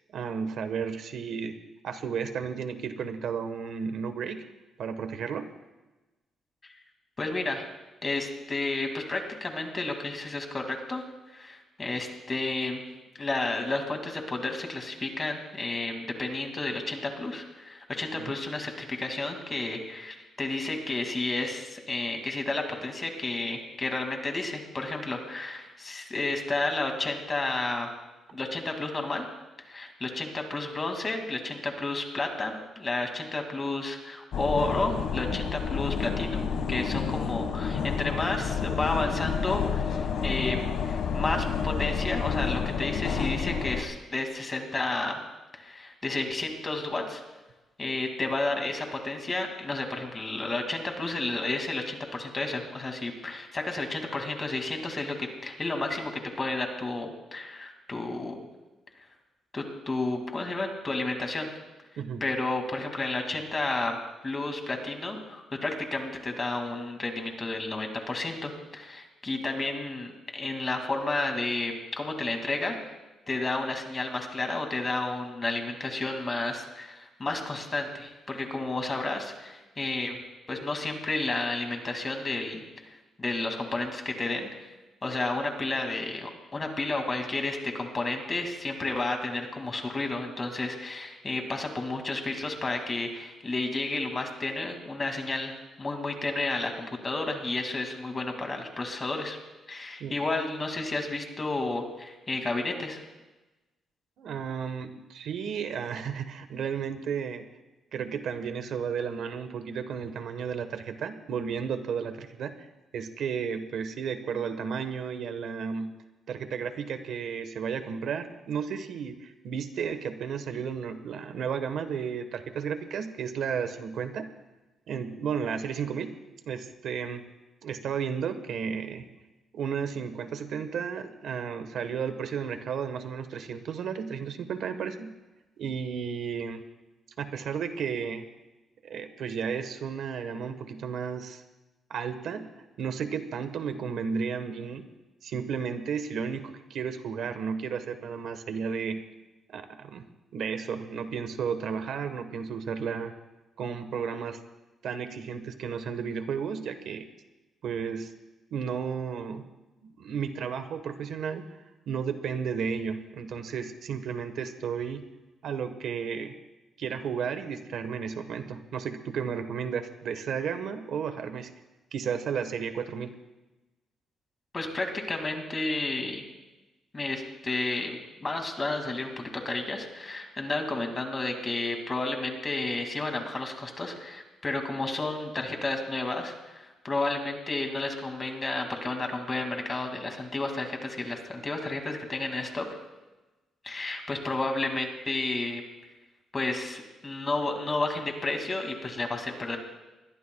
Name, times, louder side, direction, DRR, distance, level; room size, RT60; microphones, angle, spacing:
voice 1, 0.1-1.5 1.8-4.4 4.8-5.5 18.2-18.3 62.0-62.2 100.0-100.2 104.2-107.5 107.9-112.7 112.9-115.9 116.3-124.3 124.9-126.1 126.5-127.2 127.6-129.0 129.5-135.1 135.6-136.6 137.2-138.2 138.8-141.4 141.9-144.8 145.2-149.0 149.5-150.0 150.3-153.1 153.6-154.4 154.8-157.1 157.6-158.1 158.5-159.4 159.8-161.4 161.9-165.0 165.4-166.3 166.8-171.5 171.9-173.1, right 6 dB, 65° right, 9 dB, 1.1 m, -33 dB
voice 2, 7.2-7.7 8.0-11.0 11.3-12.8 13.2-27.9 28.3-29.3 29.7-36.4 36.7-45.2 45.6-47.2 47.8-58.4 59.5-61.5 62.2-64.0 64.2-72.8 73.3-80.2 80.5-82.6 83.2-84.5 85.0-99.4 99.7-103.0 174.5-176.2 176.9-192.7 193.6-195.6 196.3-199.6, left 2 dB, 25° left, 4 dB, 2.1 m, -31 dB
sound 1, 34.3-43.8, left 6 dB, 65° left, 1.4 m, -29 dB
25.0 x 21.0 x 2.3 m, 1.1 s
cardioid pair, 160°, 0 cm